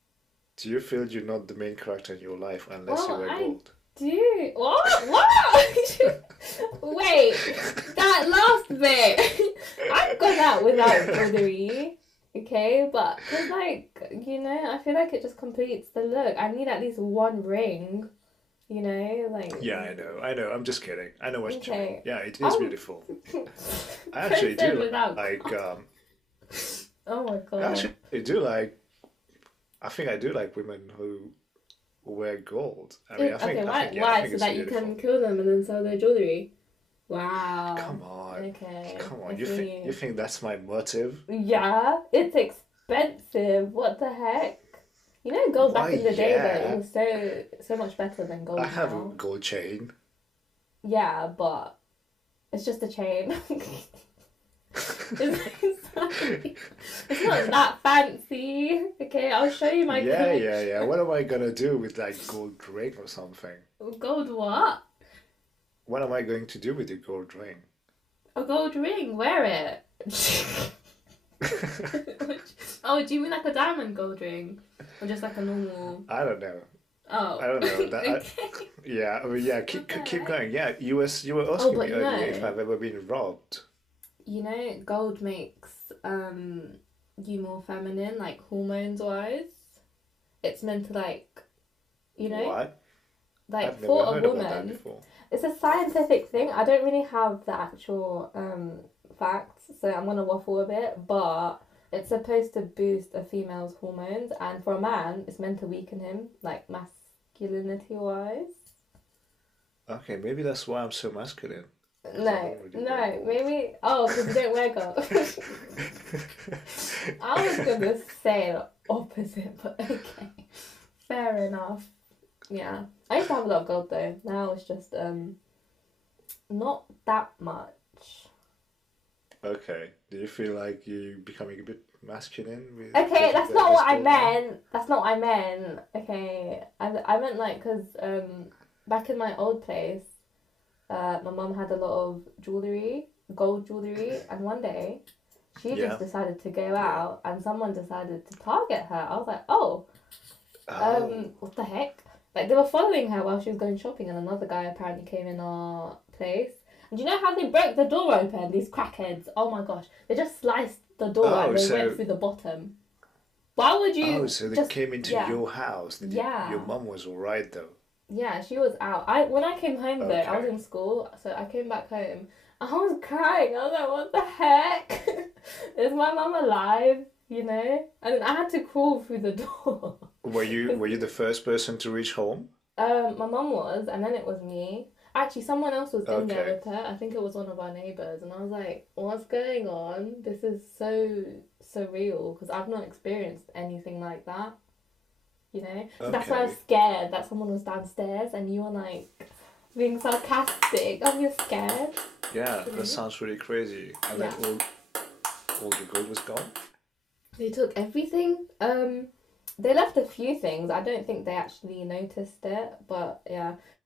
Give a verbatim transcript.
Do you feel you're not the main character in your life unless well, you wear gold? I do. What? What? Wait, that last bit. I've got that without jewellery. Okay, but cause like, you know, I feel like it just completes the look. I need at least one ring. You know, like... Yeah, I know, I know, I'm just kidding. I know what okay. you're doing. Yeah, it is oh. beautiful. I actually do like... Um, oh my god. I actually do like... I think I do like women who wear gold. I mean, I think... Okay, why? I think, yeah, why? I think so that beautiful. You can kill them and then sell their jewellery? Wow. Come on. Okay. Come on, you think, you think that's my motive? Yeah, it's expensive. What the heck? You know, gold back Why, in the day, yeah. though, it was so so much better than gold I have now. A gold chain. Yeah, but it's just a chain. it's, it's not that fancy. Okay, I'll show you my Yeah, collection. yeah, yeah. What am I going to do with like gold ring or something? Gold what? What am I going to do with your gold ring? A gold ring? Wear it. Oh, do you mean like a diamond gold ring? Or just like a normal... I don't know. Oh. I don't know. That, okay. I, yeah, I mean, yeah, keep okay. keep going. Yeah, you, was, you were asking oh, me earlier no. if I've ever been robbed. You know, gold makes um you more feminine, like hormones-wise. It's meant to like, you know... What? Like I've for never heard a woman... About that before. It's a scientific thing. I don't really have the actual um facts, so I'm going to waffle a bit, but... It's supposed to boost a female's hormones, and for a man, it's meant to weaken him, like masculinity-wise. Okay, maybe that's why I'm so masculine. No, really no, maybe... Oh, because you don't wear gold. I was going to say the opposite, but okay. Fair enough. Yeah. I used to have a lot of gold, though. Now it's just um, not that much. Okay. Do you feel like you're becoming a bit masculine? With okay, that's not what I meant. That's not what I meant. Okay. I, I meant like, because um, back in my old place, uh, my mum had a lot of jewellery, gold jewellery, and one day she yeah. just decided to go out and someone decided to target her. I was like, oh, oh. Um, what the heck? Like, they were following her while she was going shopping, and another guy apparently came in our place. And do you know how they broke the door open, these crackheads? Oh my gosh. They just sliced the door oh, and they so, went through the bottom. Why would you... Oh, so they just, came into yeah. your house. Did yeah. You, your mum was alright, though. Yeah, she was out. I When I came home, though, okay. I was in school, so I came back home. I was crying. I was like, what the heck? Is my mum alive? You know? And I had to crawl through the door. Were you Were you the first person to reach home? Um, my mum was, and then it was me. Actually, someone else was in okay. there with her. I think it was one of our neighbours. And I was like, what's going on? This is so surreal because I've not experienced anything like that. You know? So okay. that's why I was scared that someone was downstairs and you were like being sarcastic. Oh, you're scared? Yeah, that sounds really crazy. And yeah. then all, all the gold was gone? They took everything. Um, they left a few things. I don't think they actually noticed it. But yeah.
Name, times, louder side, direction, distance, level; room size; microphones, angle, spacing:
voice 1, 0.6-3.6 4.8-5.2 6.0-6.2 7.3-8.0 9.1-9.2 9.8-11.8 13.2-13.5 19.5-23.3 24.1-24.9 25.2-25.8 27.6-28.8 29.8-31.3 32.1-34.9 37.3-38.5 38.8-41.2 45.6-46.8 47.1-47.4 48.6-49.9 54.7-55.4 55.9-56.7 57.1-57.5 59.4-59.6 59.9-63.6 65.9-67.6 71.4-72.0 74.8-76.7 77.4-78.2 78.5-83.6 92.2-92.7 93.6-95.0 109.9-111.7 112.2-113.4 114.1-114.4 115.1-115.5 115.8-117.9 119.8-120.2 123.2-123.4 129.4-134.3 144.0-144.3 145.7-146.0 146.8-147.0 150.7-151.3 161.2-162.0 164.0-167.7 170.0-170.5 180.2-182.5 186.1-186.6 196.0-196.5 202.3-204.7 205.6-206.5, right 1 dB, 15° right, 0.6 m, -32 dB
voice 2, 2.9-3.5 4.0-6.1 6.4-7.7 8.0-11.9 12.3-13.8 14.1-18.1 18.7-19.9 21.5-22.0 22.4-22.7 23.3-24.0 24.3-25.1 26.5-27.8 33.2-36.5 37.1-38.0 38.3-39.9 41.3-42.5 42.9-44.5 45.2-47.4 47.7-49.1 50.8-51.7 52.5-53.8 54.7-56.3 56.8-60.4 62.3-62.4 63.8-64.8 65.1-65.2 68.4-69.8 70.1-70.7 72.2-74.6 75.0-76.1 77.1-78.5 79.9-80.3 81.6-82.5 84.3-85.5 86.0-86.7 87.2-89.5 90.4-91.2 92.2-92.5 93.5-94.8 95.1-98.8 99.2-99.4 99.8-101.5 101.9-106.8 107.4-108.5 112.0-115.9 116.7-118.0 118.2-120.8 121.1-121.9 122.5-125.3 126.5-126.8 127.1-127.7 128.0-128.2 132.9-138.4 138.9-140.0 140.9-142.2 142.5-143.0 143.4-145.0 145.6-149.8 150.2-150.3 150.8-151.3 151.6-151.9 152.3-155.9 156.2-156.5 156.9-159.8 160.1-160.7 161.0-162.7 163.6-164.3 164.5-164.7 165.0-165.4 166.0-166.7 168.1-172.2 172.6-177.0 177.3-179.9 180.7-180.8 182.8-184.8 185.1-191.4 191.7-194.5 195.5-199.0 199.7-201.9 202.7-203.0 204.1-204.4 207.4-209.1 209.6-213.5, left 4 dB, 50° left, 0.7 m, -27 dB
sound 1, 199.3-199.4 200.0-202.9 203.7-206.7, right 4 dB, 75° right, 0.8 m, -33 dB
2.4 x 2.0 x 3.2 m
cardioid pair, 90°, 0 cm